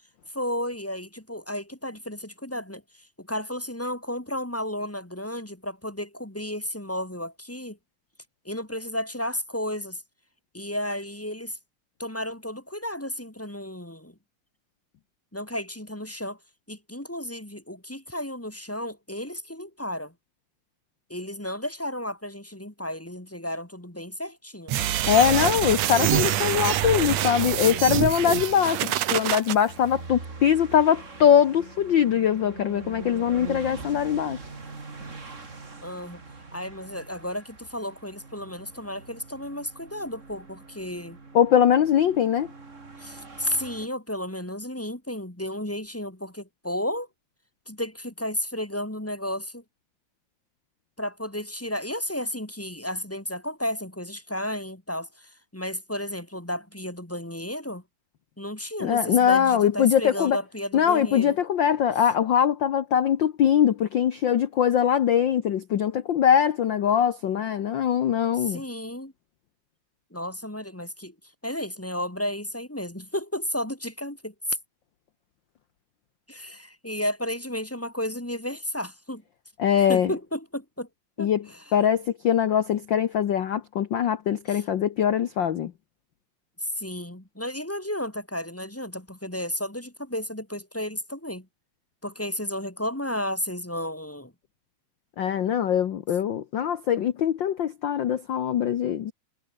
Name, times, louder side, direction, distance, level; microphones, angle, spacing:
voice 1, 0.3-2.8 3.2-7.8 8.4-10.0 10.5-11.6 12.0-14.1 15.3-16.4 16.7-20.1 21.1-24.7 35.8-36.2 36.5-41.2 43.0-47.1 47.7-49.6 51.0-57.8 58.4-61.4 68.4-69.1 70.1-71.1 71.4-74.6 76.3-79.2 79.9-80.9 81.2-81.7 84.5-84.6 86.6-91.5 92.0-94.3, left 1 dB, 5° left, 1.8 m, -33 dB
sound 1, 24.7-29.6, right 12 dB, 70° right, 2.3 m, -25 dB
voice 2, 25.1-34.4 41.3-42.5 58.8-60.4 60.7-68.6 79.6-80.1 81.2-81.5 81.7-85.7 95.2-99.1, left 9 dB, 65° left, 1.2 m, -22 dB
sound 2, 29.7-43.9, right 3 dB, 25° right, 2.9 m, -43 dB
omnidirectional pair, 3.3 m